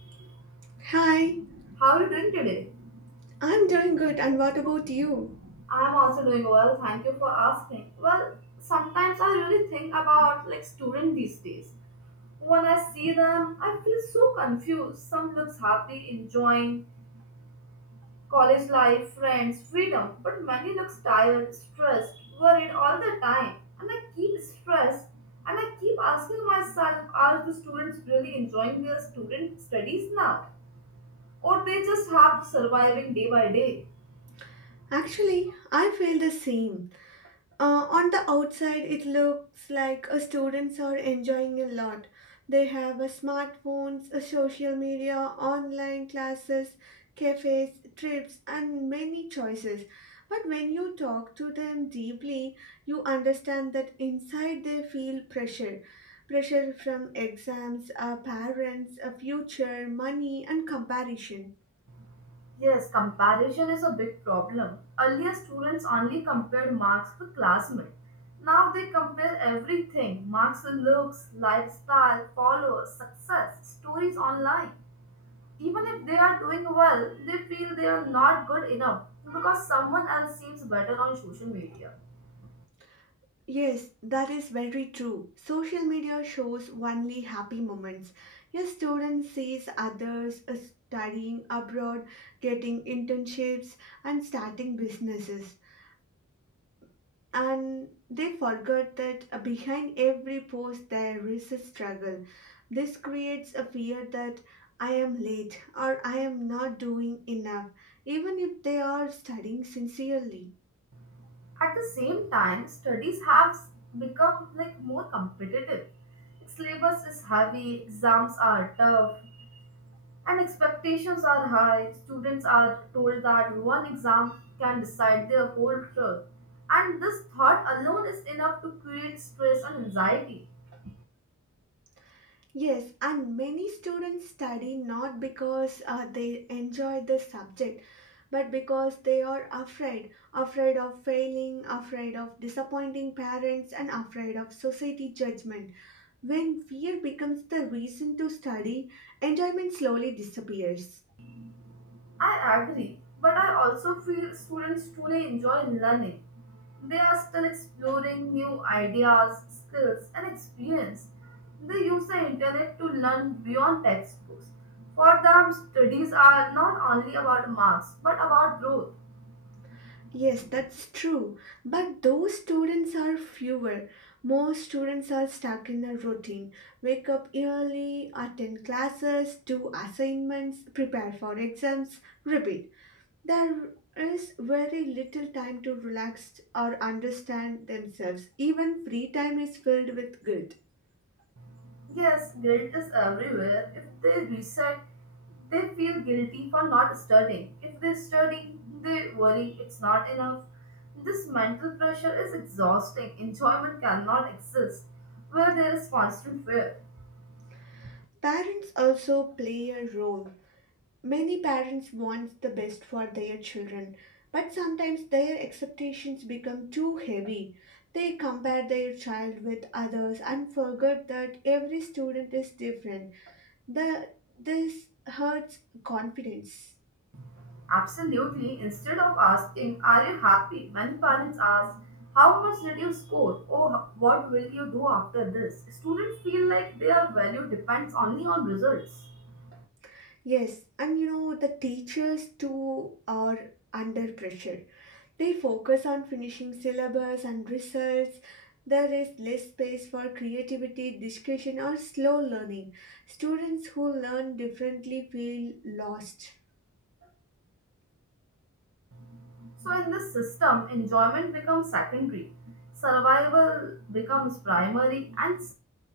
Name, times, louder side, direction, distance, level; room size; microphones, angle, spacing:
voice 1, 0.8-1.4 3.4-5.3 34.4-34.6 34.9-37.3 37.6-39.4 39.7-47.7 48.0-61.5 83.5-90.6 90.9-95.5 97.3-107.7 108.1-110.5 132.5-140.1 140.3-150.8 169.7-182.9 183.2-186.3 186.5-190.4 207.7-208.0 208.2-210.3 211.0-214.1 214.3-223.3 223.7-224.1 224.5-224.8 225.1-225.5 225.8-226.6 239.8-243.5 243.7-256.3, right 2 dB, 55° right, 2.7 m, -30 dB
voice 2, 1.8-2.7 5.7-8.3 8.7-11.6 12.4-16.8 18.3-25.0 25.4-30.5 31.4-33.8 62.6-67.9 68.4-73.5 73.8-74.7 75.6-81.9 111.6-113.6 113.9-115.8 116.6-119.2 120.3-126.2 126.7-130.4 151.4-151.5 152.2-152.9 153.2-156.2 156.8-159.4 159.7-161.0 161.6-164.0 164.3-164.4 165.0-168.9 191.9-194.8 195.5-200.4 201.0-204.7 205.3-206.7 227.7-231.8 232.1-235.5 235.8-238.9 259.4-262.2 262.8-265.5, right 2 dB, 70° right, 1.3 m, -25 dB
6.8 x 4.6 x 6.3 m
head